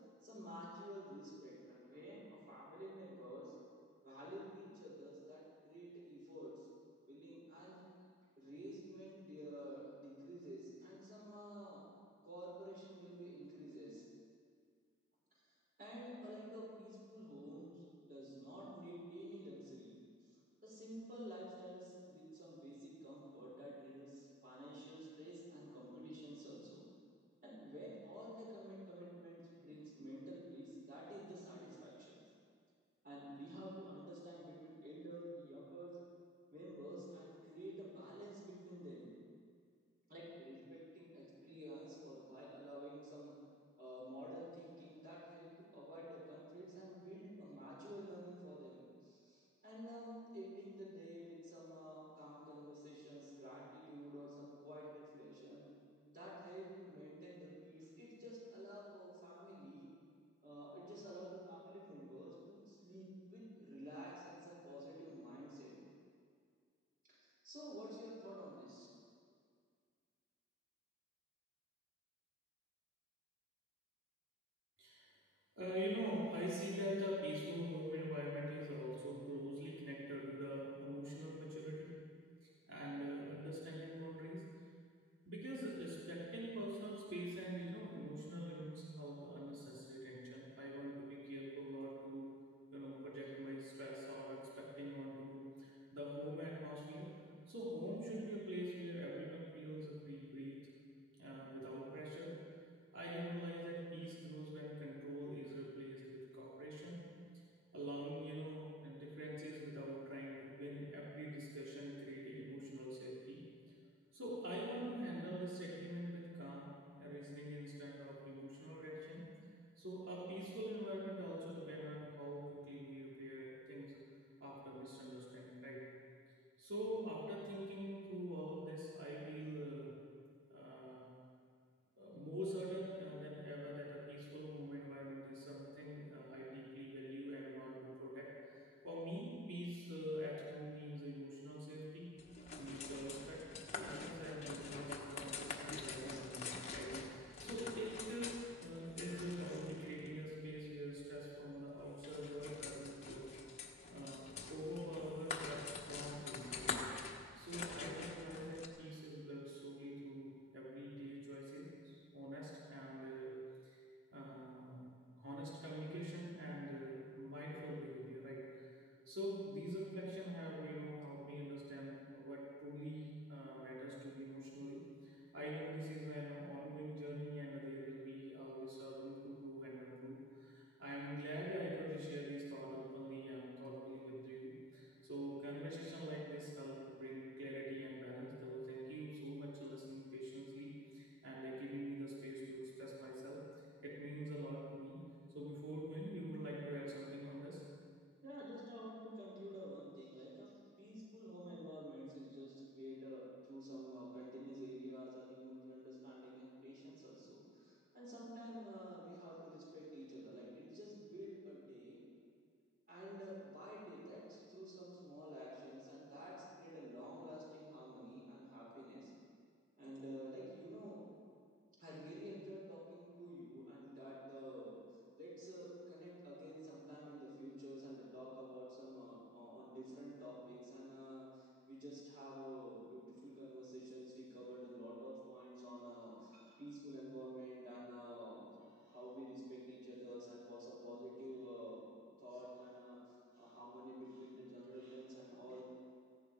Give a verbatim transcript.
Some natural respect and when a family members value each others that create efforts willing and resentment de- uh, decreases and some uh, cooperation will be increases and uh, like a peaceful homes does not need any luxury. A simple lifestyles with some basic comfort that reduce financial stress and competitions also. And when all the commit commitments brings mental peace, that is the satisfactions. And we have to understand between elders, younger members, and create a balance between them, like respecting experience or while allowing some uh, modern thinking that help to avoid the conflicts and build a mutual learning for them. And um, ending the day with some uh, calm conversations, gratitude, or some quiet reflection that help to maintain the peace. It just allow a family uh, it just allow the family members to sleep with relax and some positive mindset. So what's your thought on this? Uh, you know, I see that a peaceful home environment is also closely connected to the emotional maturity and uh, understanding boundaries, because respecting personal space and you know emotional limits without unnecessary tension. I want to be careful not to you know project my stress or expecting onto the home atmosphere. So home should be a place where everyone feels a free breathe uh, without pressure. I have realized that peace grows when control is replaced with cooperation, allowing you know differences without trying to win every discussion, creating emotional safety. So I want to handle disagreement with calm reasoning instead of emotional reaction. So a peaceful environment also depend on how quickly we repair things after misunderstanding, right? So after thinking through all of this, I feel uh, uh, uh, more certain uh, than ever that a peaceful home environment is something uh, I deeply value and want to protect. For me, peace uh, at home means emotional safety, mutual respect, presence, and continuous consistent learning, right? So it uh, is about the creating a space where stress from the outside world doesn't uh, uh, overpower the warmth inside. So I have realized that peace is built slowly through everyday choices, honest and uh, uh, honest communication and uh, mindful behavior, right? So these reflections have you know helped me understand what truly uh, matters to me emotionally. I know this is an ongoing journey and there will be always a room to grow and improve. I am glad I could share this thought openly and thoughtfully with you. So conversation like this help bring clarity and balance. So thank you so much for listening patiently and uh, giving me the space to express myself. It means a lot to me. So before going, you would like to add something on this? Yeah, just I want to conclude uh, one thing like a peaceful home environments is just create uh, through some uh, continuous areas or the mutual understanding and patience also. And sometime uh, we have to respect each other, like it's just build a day and uh, by day that's through some small actions and that's create a long lasting harmony and happiness. And uh, like you know I really enjoyed talking to you and that uh, let's uh, connect again sometime in the futures and talk about some uh, o- on different topics and uh, we just have a beautiful conversations. We covered a lot of points on uh, peaceful environment and uh, how we respect each others and for some positive uh, thoughts and uh, uh, harmony between the generations and all.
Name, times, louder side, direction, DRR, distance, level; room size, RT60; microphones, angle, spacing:
voice 1, 0.2-3.6 4.0-6.7 7.1-7.8 8.4-11.8 12.2-14.0 15.4-20.0 20.2-26.8 27.4-32.2 33.0-35.9 36.5-39.1 40.1-43.3 43.8-55.7 56.1-59.9 60.4-65.7 67.1-68.9 198.2-212.0 212.9-219.1 219.8-221.0 221.8-224.8 225.2-245.6, equal, 45° right, -5 dB, 5.8 m, -52 dB
voice 2, 74.8-75.1 75.6-81.9 82.4-84.4 85.3-92.3 92.7-97.1 97.5-100.6 101.2-102.4 102.9-107.0 107.7-113.4 114.1-119.3 119.8-124.0 124.4-125.8 126.6-129.9 130.5-131.1 132.0-142.1 142.6-143.4 143.8-148.3 148.6-153.3 153.9-163.4 163.6-163.8 164.1-164.9 165.2-168.7 169.1-195.0 195.3-197.6, equal, 90° right, -6 dB, 3.4 m, -46 dB
Noisy Rolling Metal Cart on Rubber Wheels, 142.2-158.7, left 4 dB, 35° left, 1.2 m, -47 dB
18.0 x 15.5 x 5.1 m, 2.1 s
head